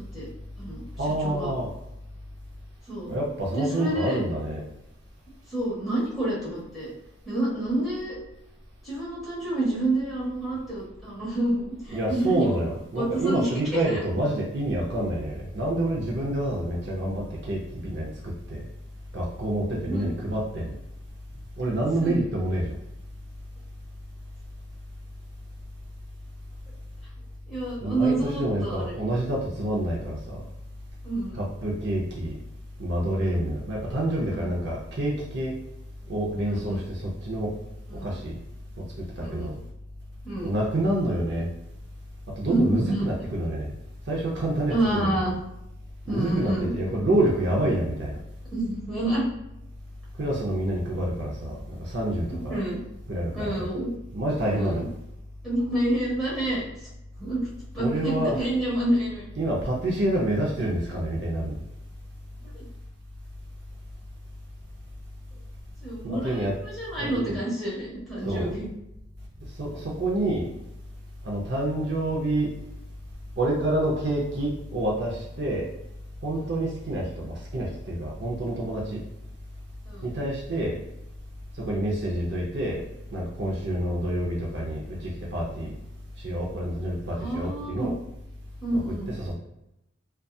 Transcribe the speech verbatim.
이제あの社長がそうやっぱその瞬間あるんだね。そう何これと思って、な, なんで自分の誕生日自分であの払ってあのいやそうなのよ。なんか今振り返るとマジで意味わかんないね。なんで俺自分でわざわざめっちゃ頑張ってケーキみんなに作って学校持ってってみんなに配ってんの。俺何のメリットもねえじゃん。いや毎年でもやっぱ同じだとつまんないからさ、うん、カップケーキ、マドレーヌ、やっぱ誕生日だからなんかケーキ系を連想してそっちのお菓子を作ってたけど、うん、なくなるのよね。あとどんどんむずくなってくるのよね。最初は簡単なやつでむずくなってて、これ労力やばいやんみたいな。クラスのみんなに配るからさ、なんかさんじゅうとかくらいのから、うん、マジ大変なのよ。大変だね。俺は今パティシエが目指してるんですかねみたいになる。まあ、でもやじゃないのって感じだよね、誕生日。そ, そこにあの誕生日俺からのケーキを渡して、本当に好きな人、まあ、好きな人っていうか本当の友達に対してそこにメッセージ入れといて、なんか今週の土曜日とかにうち来てパーティーしよう、俺の誕生日パーティーしようっていうのを送って誘って、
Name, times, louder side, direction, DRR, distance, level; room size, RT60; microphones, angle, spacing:
voice 1, 1.0-1.7 3.1-4.6 11.9-18.7 19.1-20.8 21.6-22.8 27.8-30.4 31.3-32.4 32.8-35.6 36.1-37.5 38.0-38.4 39.2-39.6 40.4-41.5 42.4-43.7 44.1-45.3 46.1-48.2 50.2-52.6 53.1-53.7 54.1-54.9 57.8-58.4 59.4-61.6 66.0-66.6 67.0-67.4 68.2-68.5 69.6-70.5 71.2-72.5 73.4-75.7 76.2-79.0 80.0-80.8 81.6-82.8 83.1-85.7 86.2-88.0 88.9-89.3, right 1 dB, 55° right, -3 dB, 0.5 m, -28 dB
voice 2, 3.5-4.2 5.5-6.9 7.3-8.1 8.8-12.6 12.9-14.0 19.8-20.1 22.0-22.2 27.5-28.9 31.0-31.4 33.1-33.5 34.3-34.5 36.4-36.9 37.9-38.0 39.2-39.5 40.2-40.5 42.5-43.0 44.7-45.3 46.1-46.7 48.5-49.2 52.3-52.8 53.3-53.9 54.5-54.9 55.4-56.6 57.2-57.5 57.7-59.2 62.5-62.6 65.8-68.7 79.9-80.1 87.1-87.9 88.6-89.1, right 1 dB, ahead, -9 dB, 1.0 m, -28 dB
2.6 x 2.3 x 2.3 m, 0.87 s
head